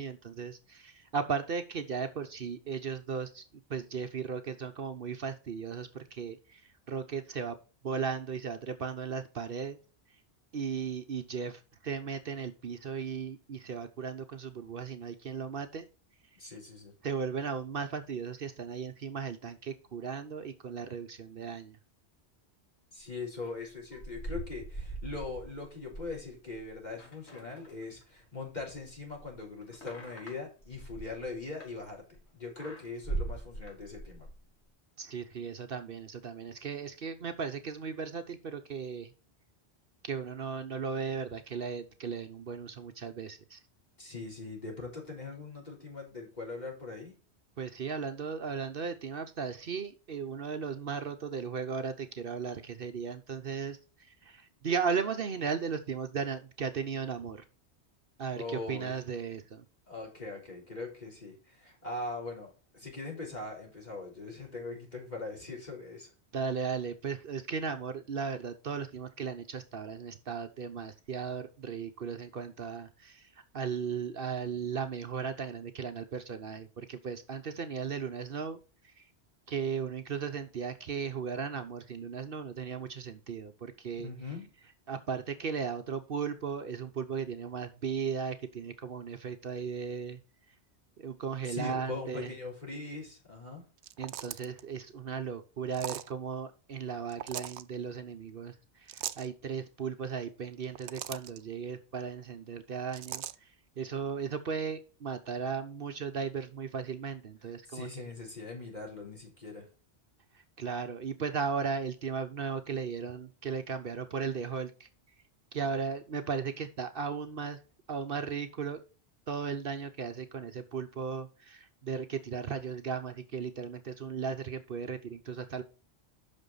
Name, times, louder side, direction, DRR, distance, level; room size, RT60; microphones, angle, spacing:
voice 1, 0.0-3.4 3.7-6.6 6.9-7.6 7.8-9.8 10.5-15.9 17.0-21.8 35.0-39.1 40.0-43.6 47.6-53.8 54.1-57.4 58.2-59.6 66.3-73.3 73.5-79.1 79.5-84.1 84.9-90.2 91.0-92.3 94.0-108.1 110.3-114.9 115.5-117.6 117.9-118.8 119.3-125.6, right 6 dB, 60° right, 8 dB, 1.0 m, -36 dB
voice 2, 16.4-16.9 22.9-34.3 44.0-47.1 58.3-59.0 59.9-66.1 84.0-84.5 91.4-93.6 107.6-109.7, left 3 dB, 40° left, -2 dB, 4.0 m, -41 dB
sound 1, 23.7-28.2 28.5-32.2 32.6-34.4, right 2 dB, 80° left, 2.3 m, -41 dB
sound 2, 93.8-94.6 95.7-96.1 97.1-97.6 98.9-99.3 100.5-101.4 102.9-103.4, right 11 dB, 85° right, 0.9 m, -39 dB
8.7 x 6.1 x 3.9 m, 0.35 s
omnidirectional pair, 1.1 m